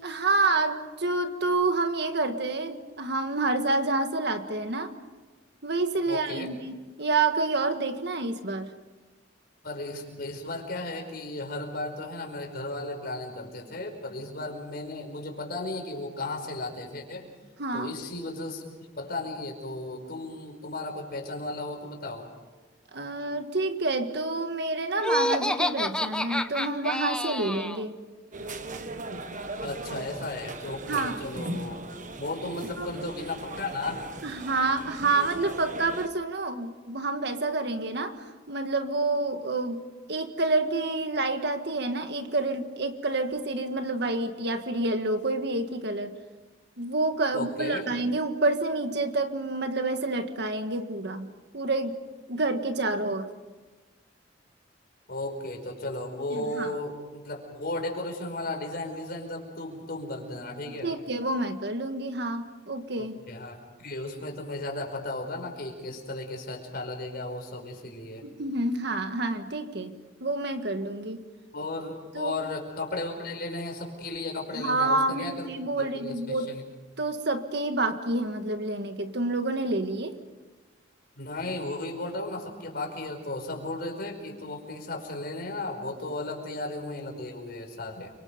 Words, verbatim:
हाँ, जो तो हम ये करते हैं, हम हर साल जहाँ से लाते हैं ना, वहीं से ले ओके। आएंगे, या कहीं और देखना है इस बार? पर इस इस बार क्या है कि हर बार तो है ना मेरे घर वाले प्लानिंग करते थे, पर इस बार मैंने मुझे पता नहीं है कि वो कहाँ से लाते थे, तो हाँ। इसी वजह से मुझे पता नहीं है। तो तुम तुम्हारा कोई पहचान वाला हो तो बताओ। अ, ठीक है, तो मेरे ना मामा जी की पहचान है, तो हम वहाँ से ले लेंगे। अच्छा ऐसा है, ओके चलो। हाँ। वो तो मतलब कर दो बिना पक्का ना। हाँ हाँ, मतलब पक्का, पर सुनो, हम वैसा करेंगे ना, मतलब वो अ, एक कलर की लाइट आती है ना, एक कलर एक कलर की सीरीज, मतलब वाइट या फिर येलो, कोई भी एक ही कलर, वो क, वो ओके लगाएंगे ऊपर से नीचे तक, मतलब ऐसे लटकाएंगे पूरा, पूरे घर के चारों ओर। ओके तो चलो वो हाँ मतलब वो डेकोरेशन वाला डिजाइन डिजाइन सब तुम तुम कर देना, ठीक है। ठीक है, वो मैं कर लूंगी, हाँ। ओके। ओके हाँ, क्योंकि उसमें तुम्हें ज्यादा पता होगा ना कि किस तरीके से अच्छा लगेगा वो सब, इसीलिए। हम्म, हाँ हाँ, ठीक है, वो मैं कर लूंगी। और तो और कपड़े वपड़े लेने हैं, सबके लिए कपड़े लेने हैं, हाँ, उसका क्या मैं बोल रही करोगे हूँ, वो स्पेशली। तो सबके ही बाकी है, मतलब लेने के, तुम लोगों ने ले लिए? नहीं वो भी बोल रहा हूँ ना, सबके बाकी है, तो सब बोल रहे थे कि तू अपने हिसाब से लेने ना, वो तो अलग तैयारी में ही लगे हुए हैं सारे।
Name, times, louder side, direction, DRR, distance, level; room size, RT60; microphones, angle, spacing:
voice 1, 0.0-4.9 5.6-8.7 17.6-17.9 22.9-27.9 30.9-31.2 32.8-32.9 34.2-39.8 40.1-46.2 46.8-51.3 51.5-52.0 52.3-53.3 56.3-56.7 60.8-63.2 68.2-70.0 70.2-71.2 72.1-72.3 74.5-76.5 77.0-80.2, right 2 dB, 65° right, 7 dB, 1.7 m, -28 dB
voice 2, 6.1-6.5 9.6-17.3 17.7-18.7 19.0-22.3 29.6-31.8 32.1-34.1 47.3-47.9 55.1-60.9 63.0-68.3 71.5-75.5 75.8-76.6 81.2-88.1, left 2 dB, 55° left, 3 dB, 5.1 m, -35 dB
Laughter, 25.0-27.8, left 1 dB, 5° left, 0.8 m, -28 dB
sound 1, 28.3-36.1, right 2 dB, 45° right, 1.4 m, -38 dB
29.5 x 25.0 x 5.3 m, 1.3 s
head